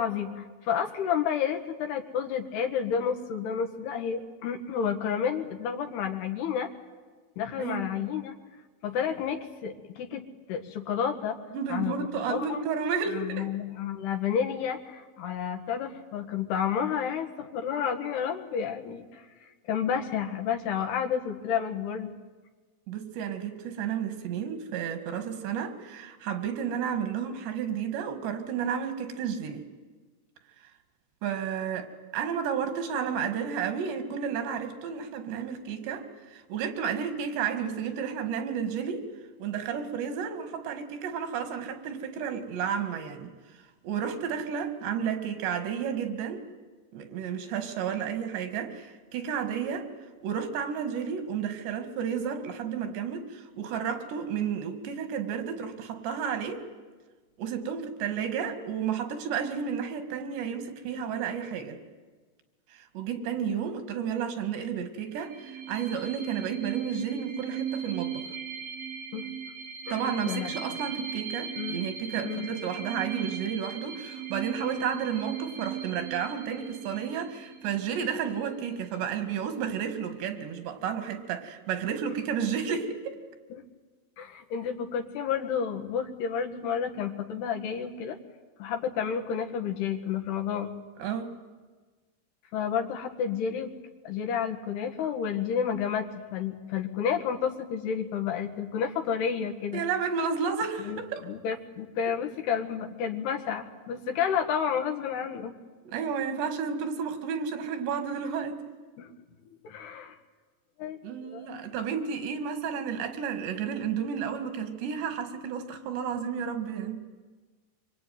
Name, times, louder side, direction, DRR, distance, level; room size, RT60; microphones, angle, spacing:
voice 1, 0.0-6.7 7.4-8.3 8.8-11.4 11.7-12.6 13.1-19.2 19.7-22.1 69.1-69.3 69.9-70.5 71.6-71.9 72.2-72.5 83.5-83.6 84.2-88.2 88.6-90.7 92.5-93.7 94.0-99.8 100.8-105.6 109.0-109.1 109.6-110.2 110.8-111.0 111.3-111.5, left 7 dB, 75° left, 4 dB, 3.8 m, -30 dB
voice 2, 7.6-8.1 11.5-13.5 22.9-29.6 31.2-39.1 39.4-43.3 43.8-46.4 46.9-49.9 50.2-56.6 57.4-61.8 62.7-68.2 69.9-83.2 91.0-91.4 99.7-101.3 105.9-108.7 111.0-117.0, right 7 dB, 90° right, 8 dB, 4.2 m, -32 dB
sound 1, 65.1-78.5, right 8 dB, 70° right, 4.8 m, -38 dB
25.0 x 25.0 x 9.4 m, 1.4 s
omnidirectional pair, 4.8 m